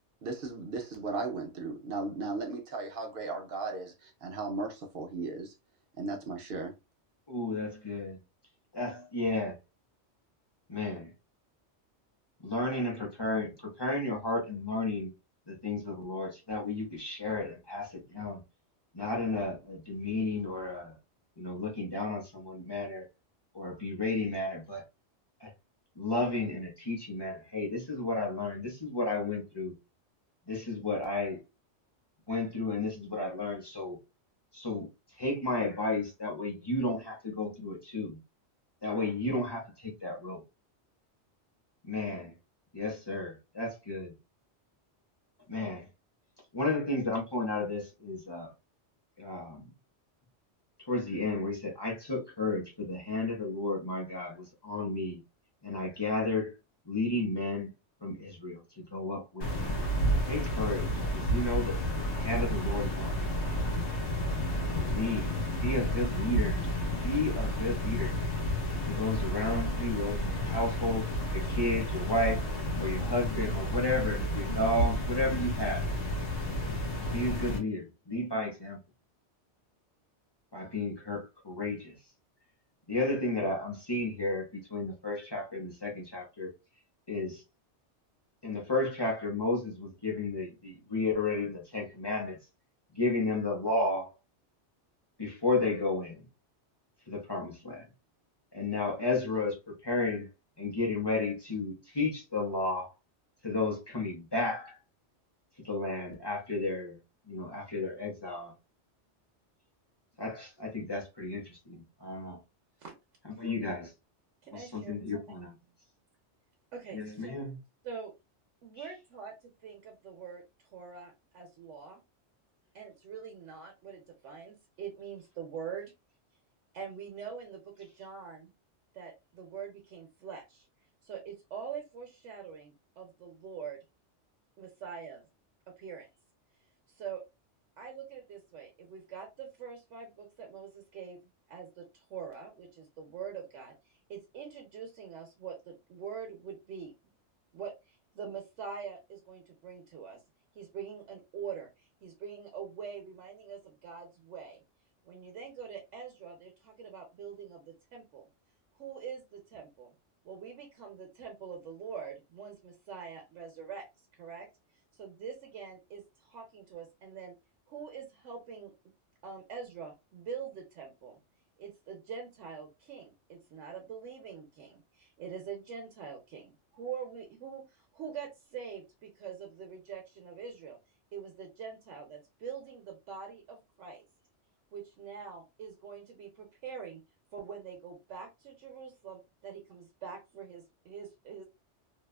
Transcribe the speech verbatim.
This is this is what I went through. Now, now let me tell you how great our God is and how merciful He is. And that's my share. Ooh, that's good. That's, yeah. Man. Learning and preparing, preparing your heart and learning the things of the Lord, so that way you could share it and pass it down, not in a, a demeaning or a, you know, looking down on someone manner or a berating manner, but a loving and a teaching manner. Hey, this is what I learned. This is what I went through. This is what I went through, and this is what I learned. So, so take my advice. That way you don't have to go through it too. That way you don't have to take that road. Man, yes, sir. That's good. Man, one of the things that I'm pulling out of this is uh, um, towards the end where he said, I took courage, for the hand of the Lord my God was on me, and I gathered leading men from Israel to go up with me. Take courage, because you know that the hand of the Lord is on you. Lead. Be a good leader. Be a good leader to those around you, your household, your kids, your wife, or your husband, or whatever, your dog, whatever you have. Be a good leader. Lead by example, by being courageous. The other thing that I'm seeing here between the first chapter and the second chapter is, in the first chapter, Moses was giving the, the reiterating the Ten Commandments, giving them the law before they go in to the Promised Land. And now Ezra is preparing and getting ready to teach the law to those coming back to the land after their, you know, after their exile. That's, I think that's pretty interesting. I don't know. How about you guys? Can What's I something that you're pointing out? Okay. Yes, ma'am. So we're taught to think of the word Torah as law, and it's really not what it defines. It means the word. And we know in the book of John that the word became flesh. So it's all a foreshadowing of the Lord Messiah's appearance. So I look at it this way. If we've got the first five books that Moses gave as the Torah, which is the word of God, it's introducing us what the word would be, what the Messiah is going to bring to us. He's bringing an order. He's bringing a way, reminding us of God's way. When you then go to Ezra, they're talking about building of the temple. Who is the temple? Well, we become the temple of the Lord once Messiah resurrects, correct? So this, again, is talking to us. And then who is helping um, Ezra build the temple? It's the Gentile king. It's not a believing king. It is a Gentile king. Who are we? Who who got saved because of the rejection of Israel? It was the Gentile that's building the body of Christ, which now is going to be preparing for when they go back to Jerusalem, that he comes back for his his his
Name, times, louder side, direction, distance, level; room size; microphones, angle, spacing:
voice 1, 0.2-5.5 6.0-6.7, right 3 dB, 60° right, 0.7 m, -36 dB
voice 2, 7.3-8.2 8.7-9.6 10.7-11.1 12.4-15.1 15.5-18.4 18.9-20.9 21.4-23.1 23.5-24.8 25.4-25.5 26.0-29.7 30.5-31.4 32.3-34.0 34.5-34.9 35.2-38.2 38.8-40.4 41.8-42.3 42.7-44.1 45.5-45.9 46.5-48.5 49.2-49.7 50.9-55.2 55.6-56.5 56.9-57.7 58.0-59.8 60.3-63.3 64.7-65.3 65.6-66.7 67.0-68.2 68.9-72.5 72.8-75.9 77.1-78.8 80.5-82.0 82.9-86.5 87.1-87.4 88.4-92.4 92.9-94.1 95.2-96.2 97.1-97.9 98.5-100.3 100.6-102.9 103.4-104.8 105.6-107.0 107.3-108.5 110.2-112.4 113.4-113.9 114.5-115.5 116.9-117.6, left 2 dB, 25° left, 0.7 m, -33 dB
sound 1, 59.4-77.6, equal, 75° left, 1.1 m, -31 dB
voice 3, 114.4-115.4 116.7-117.3 117.8-118.1 118.6-119.3 119.6-122.0 122.7-125.9 126.7-128.5 128.9-130.7 131.0-133.8 134.6-135.2 135.8-136.1 137.0-137.2 137.8-141.2 141.5-141.8 142.1-146.9 147.5-150.2 150.5-154.6 155.0-158.3 158.8-159.9 160.2-163.8 164.2-164.5 165.0-167.3 167.7-168.7 169.2-171.2 171.6-180.8 181.1-184.0 184.7-187.0 187.3-191.4, right 7 dB, 85° right, 1.0 m, -44 dB
2.7 x 2.2 x 2.3 m
omnidirectional pair, 1.2 m